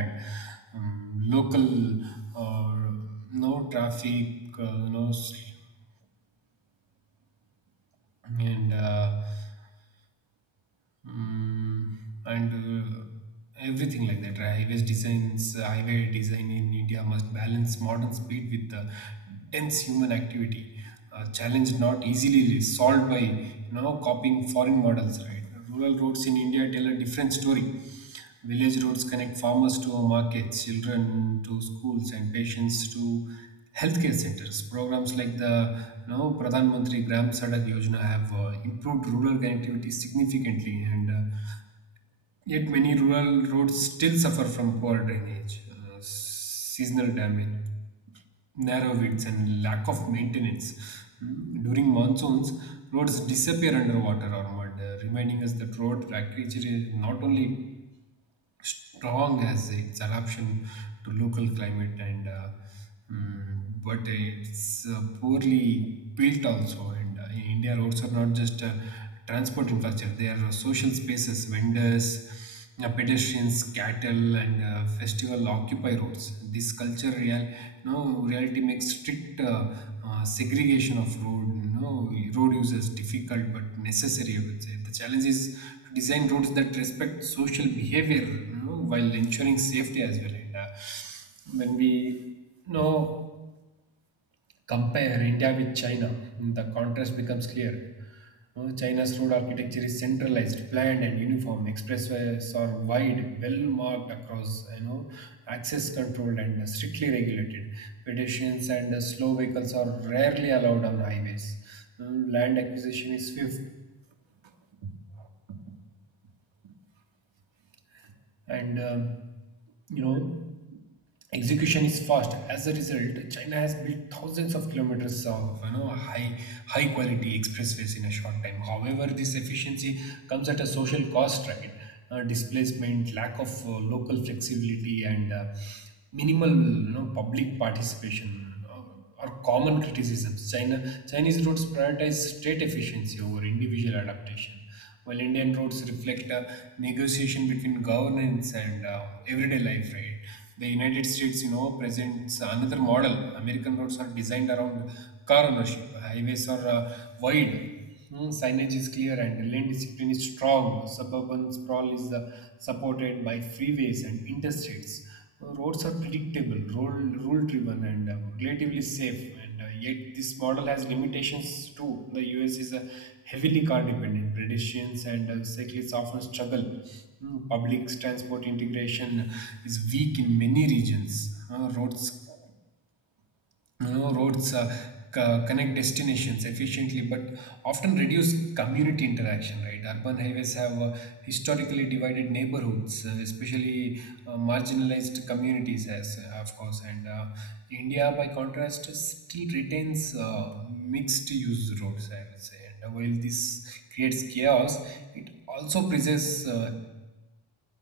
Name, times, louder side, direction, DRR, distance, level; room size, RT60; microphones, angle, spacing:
voice 1, 0.0-5.6 8.2-9.5 11.0-13.0 13.6-33.5 33.7-41.6 42.5-47.6 48.6-57.5 58.6-65.9 66.2-92.2 92.7-93.1 94.7-97.8 98.1-98.3 98.6-113.6 114.8-114.9 115.5-115.8 116.6-116.7 118.0-118.1 118.5-119.2 119.9-120.3 121.3-157.6 158.1-182.5 183.8-206.8, right 5 dB, 65° right, 5 dB, 3.5 m, -28 dB
30.0 x 27.5 x 7.3 m, 1.1 s
wide cardioid pair, 145°, 49 cm